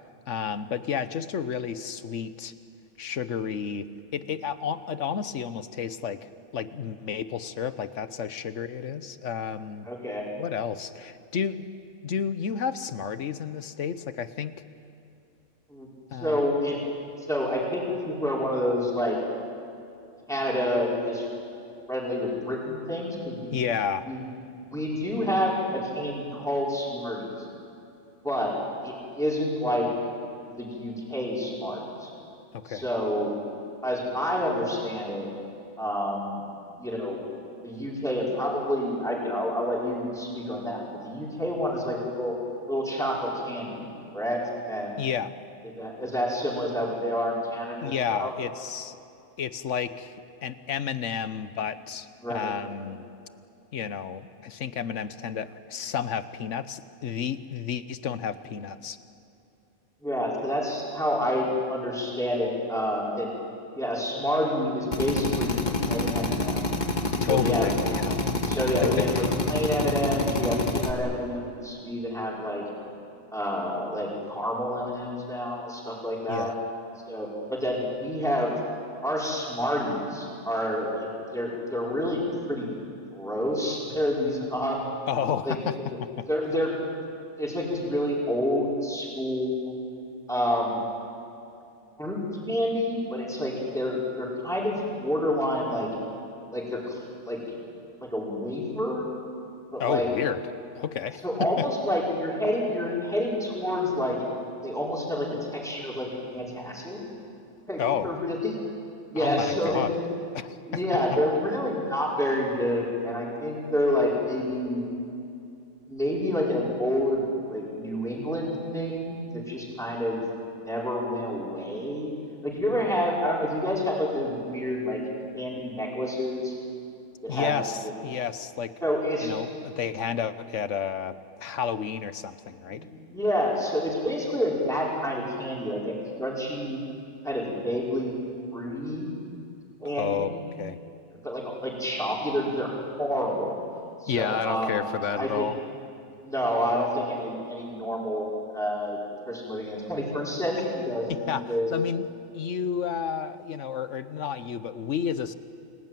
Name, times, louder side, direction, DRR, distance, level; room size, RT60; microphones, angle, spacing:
voice 1, 0.3-2.5 3.0-3.9 4.1-9.9 10.4-11.7 12.0-14.5 16.1-16.4 23.5-24.1 32.5-32.9 45.0-45.3 47.8-49.0 49.4-50.1 50.4-53.1 53.7-59.0 67.2-68.6 68.8-69.3 76.3-76.5 85.1-86.2 99.8-100.4 100.8-101.2 101.6-101.7 107.8-108.2 109.2-109.9 110.3-110.8 127.3-128.7 129.2-132.9 139.8-140.8 144.1-145.6 151.1-151.4 151.7-152.1 152.3-155.3, left 7 dB, 70° left, 13 dB, 1.2 m, -31 dB
voice 2, 9.8-10.2 15.7-15.9 16.2-16.8 17.2-19.2 20.3-21.3 21.9-23.6 24.0-24.2 24.6-27.5 28.2-28.5 28.8-29.9 30.5-32.1 32.7-33.4 33.8-35.3 35.8-36.4 36.8-37.2 37.6-42.3 42.7-44.4 44.7-45.1 45.8-48.3 52.2-52.5 60.0-63.3 63.8-65.6 65.9-66.7 67.2-67.7 68.0-68.1 68.4-72.7 73.3-76.5 77.1-78.5 79.0-82.7 83.1-84.8 85.4-85.6 86.3-86.7 87.4-89.7 90.3-90.8 92.0-92.2 92.5-95.9 96.5-97.4 98.0-99.1 99.7-100.1 101.2-104.2 104.6-107.1 107.7-108.6 109.1-110.0 110.7-114.8 115.9-120.2 120.6-122.1 122.4-125.0 125.3-126.6 127.2-127.6 127.8-127.9 128.8-129.3 132.7-136.8 137.2-138.1 138.5-139.2 139.8-140.4 141.2-142.7 143.0-143.5 144.0-144.8 145.2-145.5 146.2-149.0 149.3-151.7, left 1 dB, ahead, -4 dB, 5.2 m, -28 dB
Drill, 64.9-70.9, left 2 dB, 35° left, 1.8 m, -27 dB
29.5 x 18.0 x 9.2 m, 2.6 s
omnidirectional pair, 1.3 m